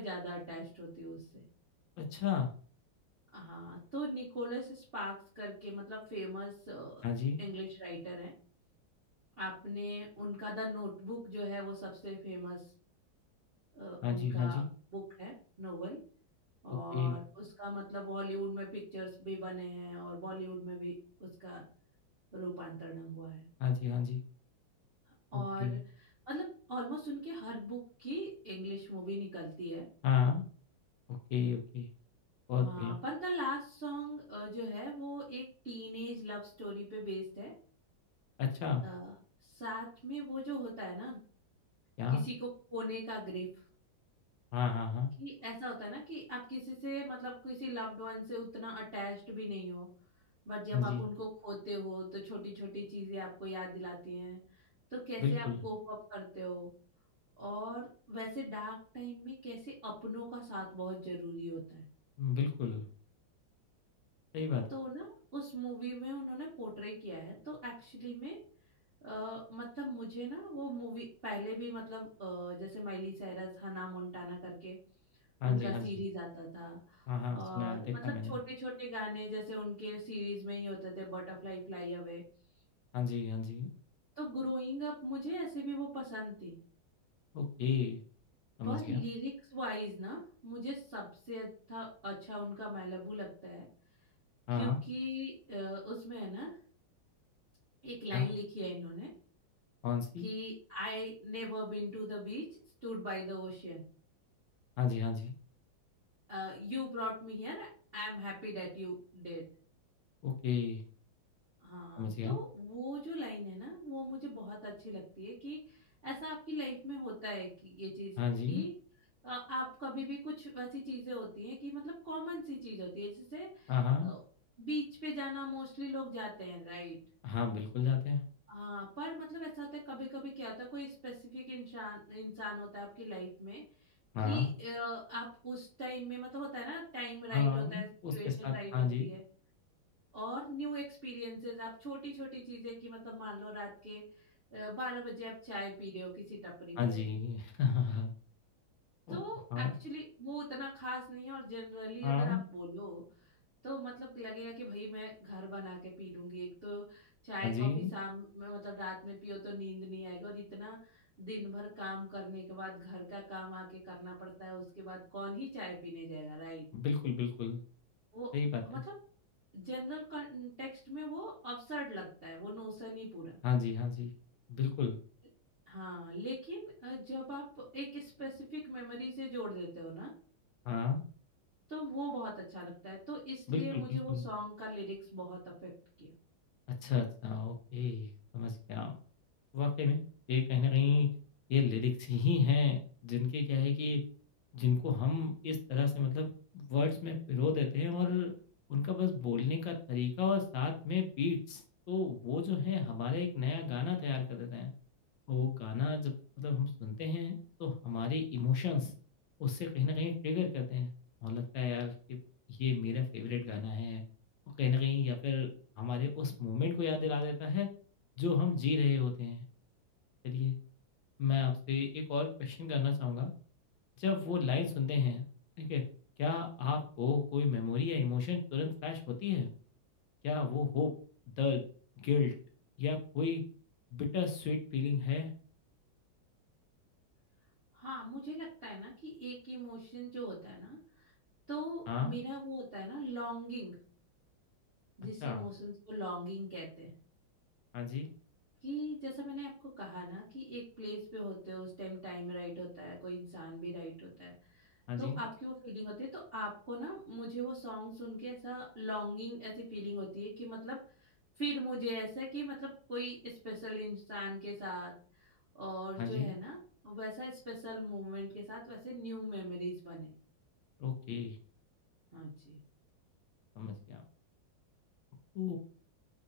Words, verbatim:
ज़्यादा अटैच्ड होती हूँ उससे। अच्छा। हाँ, तो निकोलस स्पार्क्स करके मतलब फ़ेमस हाँ जी। इंग्लिश राइटर हैं। आपने उनका द नोटबुक जो है वो सबसे फ़ेमस अ, हाँ जी, हाँ उनका जी। बुक है, नोवेल। ओके। और उसका मतलब हॉलीवुड में पिक्चर्स भी बने हैं और बॉलीवुड में भी उसका रूपांतरण हुआ है। हाँ जी, हाँ जी। ओके। और मतलब ऑलमोस्ट उनके हर बुक की इंग्लिश मूवी निकलती है। हाँ, ओके, ओके। बहुत हाँ, बढ़िया। पर द लास्ट सॉन्ग अ, जो है वो एक टीनेज लव स्टोरी पे बेस्ड है। अच्छा, अ, साथ में वो जो होता है ना, क्या? किसी को खोने का ग्रिफ, हाँ, हाँ, हाँ। कि ऐसा होता है ना कि आप किसी से मतलब किसी लव्ड वन से उतना अटैच्ड भी नहीं हो, बट हाँ जब आप जी, उनको खोते हो तो छोटी-छोटी चीज़ें आपको याद दिलाती हैं, तो कैसे आप बिल्कुल। कोप अप करते हो। और वैसे डार्क टाइम में कैसे अपनों का साथ बहुत ज़रूरी होता है। बिल्कुल, सही बात है। तो ना उस मूवी में उन्होंने पोर्ट्रे किया है, तो एक्चुअली में अ, मतलब मुझे ना वो मूवी पहले भी मतलब अ, जैसे माइली साइरस, हन्ना मोंटाना करके हाँ जी, उनका हाँ जी। सीरीज़ आता था। हाँ, हाँ, सुना है, और देखा है मतलब मैंने। छोटे-छोटे गाने जैसे उनके सीरीज़ में ही होते थे, बटरफ्लाई फ्लाई अवे। हाँ जी, हाँ जी। तो ग्रोइंग अप मुझे ऐसे भी वो पसंद थी। ओके, समझ पर गया। लिरिक्स वाइज़ ना मुझे सबसे अच्छा अच्छा उनका मैलाबू लगता है, हाँ, क्योंकि अ, उसमें है ना एक क्या? लाइन लिखी है इन्होंने कौन-सी? कि I never been to the beach, stood by the ocean, हाँ जी, हाँ जी। You brought me here, I am happy that you did. Okay, हाँ, समझ गया। तो वो जो लाइन है ना वो मुझे बहुत अच्छी लगती है कि ऐसा आपकी लाइफ में होता है कि ये चीज हाँ जी, कि अ, आप कभी भी कुछ वैसी चीजें होती हैं कि मतलब कॉमन सी चीज होती है, जैसे हाँ, हाँ। बीच पे जाना मोस्टली लोग जाते हैं, राइट। हाँ, बिल्कुल जाते हैं। हाँ, पर मतलब ऐसा होता है कभी कभी क्या होता है, कोई स्पेसिफिक इंसान इंसान होता है आपकी लाइफ में कि हाँ, अ, आप उस टाइम में मतलब होता है ना, टाइम राइट हाँ, होता है, उसके सिचुएशन साथ राइट हाँ जी, होती है। और न्यू एक्सपीरियंसेस आप छोटी-छोटी चीज़ें कि मतलब मान लो रात के अ, बारह बजे आप चाय पी रहे हो किसी टपरी हाँ पे, जी। तो ओके, हाँ, एक्चुअली वो उतना ख़ास नहीं है। और जनरली अगर हाँ, आप बोलो तो मतलब लगेगा कि भई मैं घर बना के पी लूँगी। एक तो हाँ चाय, कॉफ़ी जी, शाम में मतलब रात में पियो तो नींद नहीं आएगी, और इतना दिन भर काम करने के बाद घर का काम आके करना पड़ता है, उसके बाद कौन ही चाय पीने जाएगा, राइट? बिल्कुल, बिल्कुल, वो सही बात है। मतलब जनरल कॉन्टेक्स्ट में वो अब्सर्ड लगता है, वो नोशन ही पूरा। हाँ जी, हाँ जी, बिल्कुल। हाँ, लेकिन अ, जब आप एक स्पेसिफिक मेमोरी से जोड़ देते हो ना, हाँ, तो वो बहुत अच्छा लगता है। तो इसलिए बिल्कुल, मुझे वो बिल्कुल। सॉन्ग का लिरिक्स बहुत अफ़ेक्ट किया। अच्छा, अच्छा, ओके, समझ गया। वाक़ई में ये कहीं न कहीं ये लिरिक्स ही हैं, जिनके क्या है कि जिनको हम इस तरह से मतलब वर्ड्स में पिरो देते हैं और उनका बस बोलने का तरीका और साथ में बीट्स, तो वो जो है हमारा एक नया गाना तैयार कर देते हैं। और वो गाना जब मतलब हम सुनते हैं, तो हमारे इमोशंस उससे कहीं न कहीं ट्रिगर करते हैं और लगता है यार कि ये मेरा फ़ेवरेट गाना है। और कहीं न कहीं या फिर हमारे उस मोमेंट को याद दिला देता है, जो हम जी रहे होते हैं। चलिए, मैं आपसे एक और क्वेश्चन करना चाहूँगा, जब वो लाइन सुनते हैं, ठीक है? क्या आपको कोई मेमोरी या इमोशन तुरंत फ्लैश होती है? क्या वो होप, दर्द, गिल्ट या कोई बिटर स्वीट फीलिंग है? हाँ, मुझे लगता है ना कि एक इमोशन जो होता है ना, तो हाँ, मेरा वो होता है ना लॉन्गिंग, जिस अच्छा। इमोशंस को लॉन्गिंग कहते हैं। हाँ जी, कि जैसा मैंने आपको कहा ना कि एक प्लेस पे होते हो, उस टाइम टाइम राइट होता है, कोई इंसान भी राइट होता है, हाँ तो जी, आपकी वो फीलिंग होती है। तो आपको ना मुझे वो सॉन्ग सुन के ऐसा लॉन्गिंग ऐसी फीलिंग होती है कि मतलब फिर मुझे ऐसा कि मतलब कोई स्पेशल इंसान के साथ, और हाँ जो जी, है ना वैसा स्पेशल मोमेंट के साथ वैसे न्यू मेमोरीज बने। ओके, हाँ जी। समझ गया। तो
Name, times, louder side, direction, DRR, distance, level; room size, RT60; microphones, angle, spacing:
voice 1, 0.0-1.4 3.3-7.0 7.4-8.3 9.4-12.7 13.7-14.6 14.9-16.0 16.6-20.9 21.2-21.7 22.3-23.5 25.3-29.9 32.5-37.5 38.8-39.1 39.4-41.2 42.1-43.5 45.2-49.9 50.5-54.4 54.9-56.7 57.4-61.8 64.7-68.4 69.0-74.8 75.4-77.1 77.3-82.2 84.2-86.5 88.6-93.7 94.5-96.6 97.8-99.1 100.2-102.4 102.8-103.8 106.3-109.5 111.6-118.2 118.5-118.7 119.2-124.2 124.6-127.0 128.5-133.9 134.2-139.2 140.1-144.0 144.5-147.0 149.1-153.0 153.6-166.7 168.1-168.3 168.7-168.8 169.5-173.4 175.7-180.1 181.7-185.7 186.0-186.1 237.7-241.1 241.5-243.7 245.0-246.9 248.6-249.5 249.8-261.1 261.4-264.9 265.2-270.1 272.1-272.6, equal, 55° right, -6 dB, 0.6 m, -41 dB
voice 2, 2.0-2.5 7.0-7.4 14.0-14.7 16.7-17.2 23.6-24.2 25.3-25.8 30.0-30.4 31.1-31.9 32.5-33.0 38.4-38.8 42.0-42.2 44.5-45.1 50.7-51.0 55.2-55.6 62.2-62.9 64.3-64.6 75.4-75.9 77.1-78.4 82.9-83.7 87.3-88.0 88.6-89.0 94.5-94.8 98.1-98.3 99.8-100.3 104.8-105.3 110.2-110.8 112.0-112.4 118.2-118.6 123.7-124.1 127.2-128.2 134.1-134.5 137.3-139.1 146.8-148.1 149.1-149.2 149.5-149.7 152.0-152.4 157.4-157.9 166.7-167.6 168.3-168.8 173.4-174.1 174.5-175.0 180.7-181.0 183.5-184.3 186.7-189.0 189.5-190.0 190.3-191.1 191.5-194.0 194.5-198.3 198.7-204.7 205.3-208.9 209.4-210.9 211.2-212.2 212.5-214.0 214.6-215.5 215.8-217.7 218.2-219.4 220.2-220.5 221.2-223.3 224.0-225.2 225.6-225.8 226.2-229.5 230.2-230.9 231.4-231.6 232.0-232.3 232.8-233.4 233.9-235.3 241.9-242.2 245.2-245.4 247.7-248.1 254.9-255.2 266.0-266.3 270.8-271.4 273.6-274.0 275.3-275.6, left 6 dB, 75° left, 4 dB, 1.2 m, -32 dB
3.6 x 2.6 x 2.5 m, 0.43 s
omnidirectional pair, 2.2 m